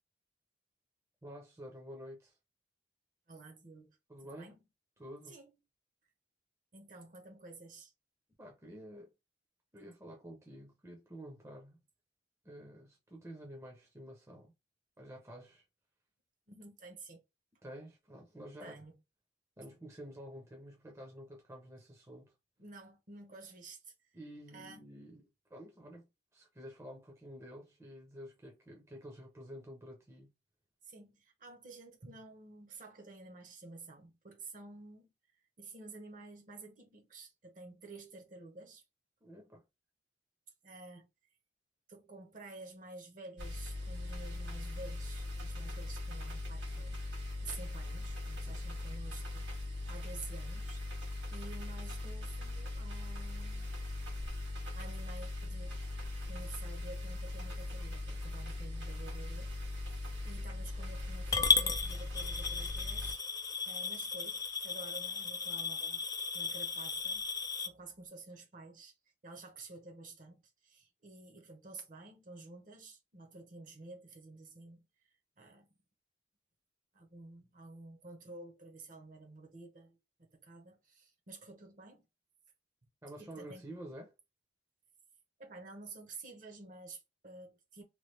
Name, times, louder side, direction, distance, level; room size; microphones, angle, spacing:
voice 1, 1.2-2.4 4.1-4.5 5.0-5.3 8.4-9.1 9.7-11.8 12.4-14.5 15.0-15.6 17.6-18.8 19.6-22.3 24.1-25.2 25.5-30.3 39.2-39.6 83.0-84.1, equal, 15° right, 0.7 m, -50 dB
voice 2, 3.3-4.0 4.4-4.6 5.3-5.5 6.7-7.9 16.5-17.2 18.6-19.0 22.6-23.9 24.5-24.9 30.8-38.8 40.6-41.1 41.9-47.0 47.4-49.5 49.9-50.8 51.3-53.7 54.7-55.8 56.3-63.2 63.7-66.1 66.3-67.3 67.6-69.0 69.2-75.8 76.9-82.1 83.2-83.7 85.4-87.8, right 3 dB, 45° right, 0.9 m, -51 dB
sound 1, 43.4-63.1, left 2 dB, 65° right, 1.6 m, -40 dB
Coin (dropping) / Glass, 61.3-67.7, left 5 dB, 20° left, 0.3 m, -34 dB
3.1 x 2.3 x 3.2 m
head